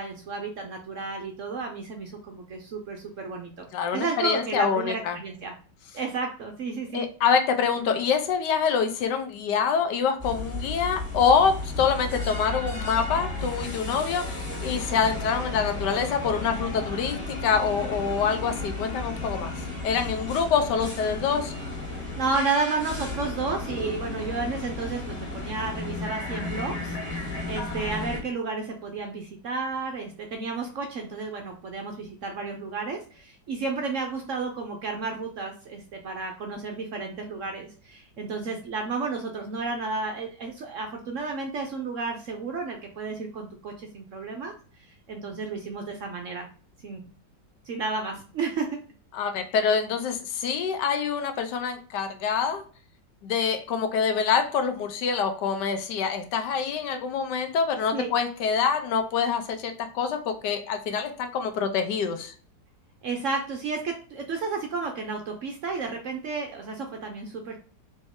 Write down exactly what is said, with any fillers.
en su hábitat natural y todo, a mí se me hizo como que súper, súper bonito. Claro, una experiencia única. Experiencia. Exacto, sí, sí, sí. Eh, a ver, te pregunto, ¿y ese viaje lo hicieron guiado? ¿Ibas con un guía o solamente tomaron un mapa, tú y tu novio, y se adentraron en la naturaleza por una ruta turística o, o algo así? Cuéntame un poco más. ¿Eran en un grupo, solo ustedes dos? No, nada más nosotros dos, y bueno, yo en ese entonces pues me ponía a revisar así en blogs, este, a ver qué lugares se podían visitar, este, teníamos coche, entonces bueno, podíamos visitar varios lugares, y siempre me ha gustado como que armar rutas este, para conocer diferentes lugares. Entonces la armamos nosotros, no era nada, es, afortunadamente es un lugar seguro en el que puedes ir con tu coche sin problemas, entonces lo hicimos de esa manera, sin, sin nada más. Ok, pero entonces sí hay una persona encargada de como que de velar por los murciélagos, como me decía, estás ahí en algún momento, pero no sí. te puedes quedar, no puedes hacer ciertas cosas porque al final están como protegidos. Exacto, sí, es que tú estás así como que en autopista y de repente, o sea, eso fue también súper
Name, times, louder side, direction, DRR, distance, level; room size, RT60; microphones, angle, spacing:
voice 1, 0.0-3.5 3.9-5.5 5.9-7.1 22.2-44.5 44.9-46.5 46.8-47.0 47.7-48.8 57.9-58.1 63.0-67.6, right 4 dB, 70° right, 3 dB, 0.7 m, -32 dB
voice 2, 3.7-5.2 6.9-19.5 19.8-21.5 49.1-52.6 53.2-62.3, left 6 dB, 75° left, 8 dB, 1.2 m, -26 dB
sound 1, 10.2-28.2, left 2 dB, 20° left, 1.4 m, -33 dB
4.3 x 3.1 x 3.6 m, 0.42 s
omnidirectional pair, 2.0 m